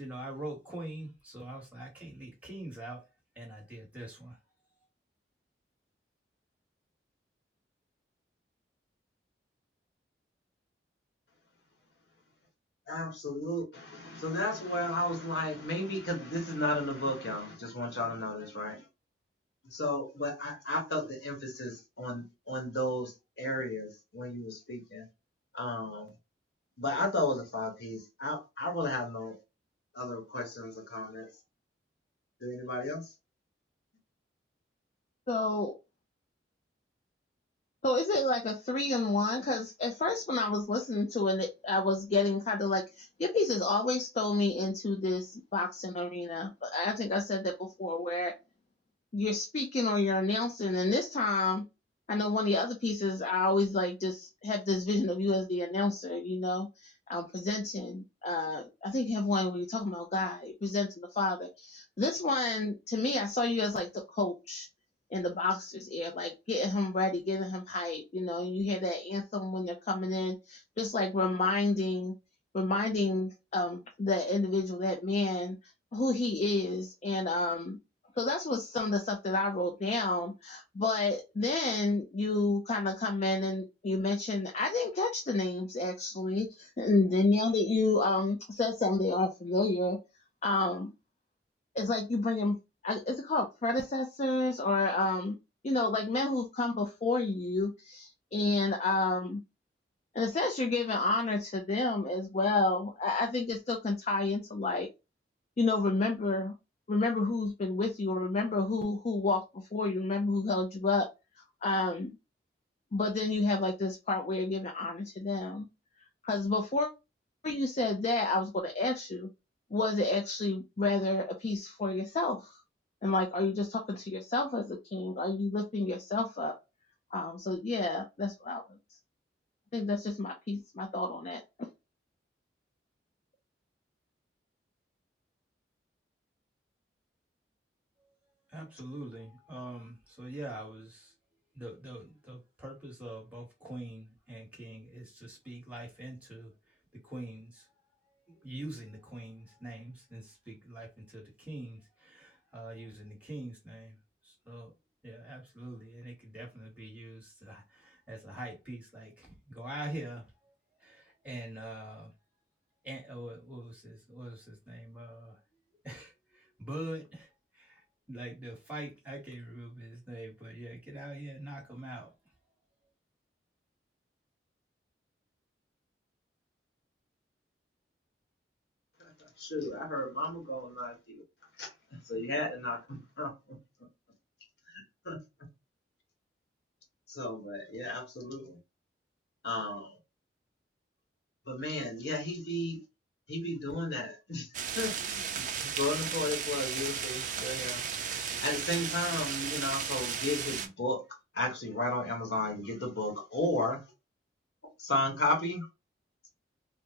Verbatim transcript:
You know, I wrote Queen, so I was like, I can't leave Kings out, and I did this one. Absolutely. So that's where I was like, maybe because this is not in the book, y'all. Just want y'all to know this, right? So, but I, I felt the emphasis on on those areas when you were speaking. Um, but I thought it was a five piece. I I really have no other questions or comments. Do anybody else? So, so is it like a three in one? Because at first when I was listening to it, I was getting kind of like, your pieces always throw me into this boxing arena. But I think I said that before, where you're speaking or you're announcing, and this time, I know one of the other pieces, I always like just have this vision of you as the announcer, you know, um, presenting. Uh, I think you have one where you're talking about God, presenting the Father. This one, to me, I saw you as like the coach in the boxer's ear, like getting him ready, getting him hype. You know, you hear that anthem when they're coming in, just like reminding, reminding um that individual, that man, who he is, and um. So that's what some of the stuff that I wrote down. But then you kind of come in and you mentioned, I didn't catch the names actually. And then now that you um said something, they are familiar. Um, it's like you bring in, is it called predecessors or, um, you know, like men who've come before you. And um, in a sense, you're giving honor to them as well. I, I think it still can tie into like, you know, remember Remember who's been with you, or remember who who walked before you, remember who held you up. Um, but then you have like this part where you're giving honor to them. Because before you said that, I was going to ask you, was it actually rather a piece for yourself? And like, are you just talking to yourself as a king? Are you lifting yourself up? Um, so yeah, that's what I was. I think that's just my piece, my thought on that. Absolutely. Um, so yeah, I was the, the the purpose of both Queen and King is to speak life into the queens, using the queen's names, and speak life into the kings, uh, using the king's name. So yeah, absolutely, and it could definitely be used uh, as a hype piece. Like, go out here and uh, and uh, what was his what was his name? Uh, Bud. Like the fight, I can't remember his name, but yeah, get out here and knock him out. Shoot, I heard Mama go knock you, so you had to knock him out. So, but yeah, absolutely. Um, but man, yeah, he be he be doing that. Going to forty plus, beautiful, yeah. At the same time, you can also get his book, actually right on Amazon, you get the book, or signed copy.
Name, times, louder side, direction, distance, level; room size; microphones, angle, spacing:
voice 1, 0.0-3.0 3.3-4.4 138.5-141.1 141.5-146.5 147.0-147.7 148.3-154.0 154.2-154.7 155.0-160.3 160.8-162.1 162.8-165.4 165.8-167.8 168.1-172.1, right 1 dB, 10° right, 1.1 m, -44 dB
voice 2, 12.9-18.8 19.6-25.0 25.5-26.1 26.8-29.4 29.9-31.3 32.4-33.0 179.0-181.2 181.6-183.6 184.7-185.2 187.1-188.6 189.4-190.0 191.5-192.8 193.3-194.5 194.7-201.0 201.3-203.8 204.8-205.7, left 1 dB, 70° left, 1.0 m, -34 dB
voice 3, 35.3-35.7 37.8-48.3 49.1-51.7 52.1-64.7 65.1-72.1 72.5-75.6 75.9-77.8 78.2-90.0 90.4-90.9 91.8-92.6 92.8-95.4 95.6-99.4 100.1-104.9 105.6-106.5 106.9-111.1 111.6-112.2 112.9-115.7 116.2-116.9 117.4-119.3 119.7-122.6 123.0-126.5 127.1-128.8 129.7-131.4, left 2 dB, 40° left, 0.4 m, -30 dB
sound 1, 194.5-200.7, right 7 dB, 45° right, 0.5 m, -35 dB
3.4 x 2.0 x 2.8 m
head